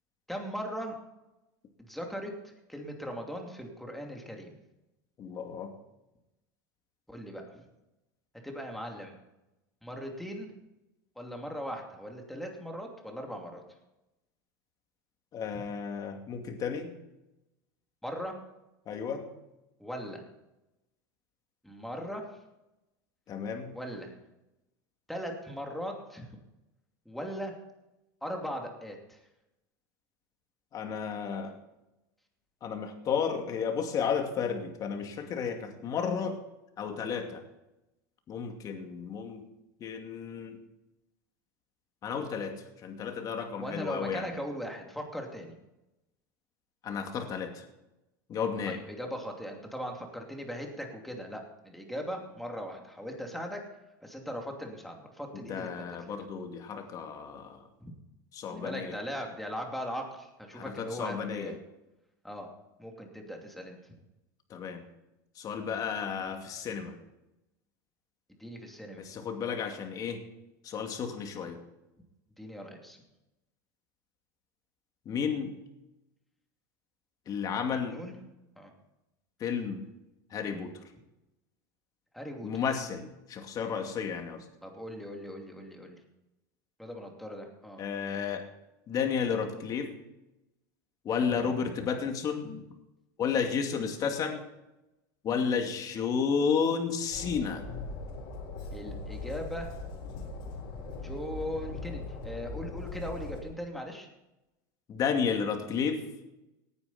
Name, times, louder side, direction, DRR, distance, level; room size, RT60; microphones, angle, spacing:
voice 1, 0.3-0.9 1.8-4.5 7.1-7.4 8.4-9.1 9.8-10.5 11.2-13.6 18.0-18.3 19.8-20.2 21.6-22.2 23.7-24.1 25.1-26.4 27.1-27.5 28.2-29.2 43.6-45.6 48.6-53.6 54.0-56.0 57.8-57.9 58.5-61.6 62.2-62.5 62.8-63.9 68.3-69.0 72.4-73.0 77.7-78.1 78.6-78.7 82.1-82.5 84.6-86.0 86.8-87.8 91.1-91.2 98.7-99.7 101.0-104.1, equal, ahead, 1 dB, 2.6 m, -39 dB
voice 2, 5.2-5.7 15.3-17.0 18.9-19.3 23.3-23.8 30.7-31.6 32.6-36.4 36.8-37.4 38.3-39.4 39.8-40.6 42.0-44.3 46.8-47.7 48.3-48.8 55.5-57.6 58.3-59.0 60.5-61.5 64.5-64.8 65.4-67.0 69.0-70.2 70.6-71.6 75.1-75.5 77.3-78.0 79.4-79.9 80.3-80.8 82.4-84.4 87.8-88.4 88.9-89.9 91.0-92.6 93.2-94.4 95.2-97.6 104.9-106.1, left 6 dB, 35° left, 4 dB, 2.4 m, -32 dB
Train, 97.1-103.4, left 3 dB, 55° left, 3.9 m, -40 dB
18.0 x 9.7 x 4.3 m, 0.94 s
supercardioid pair, 125°, 11 cm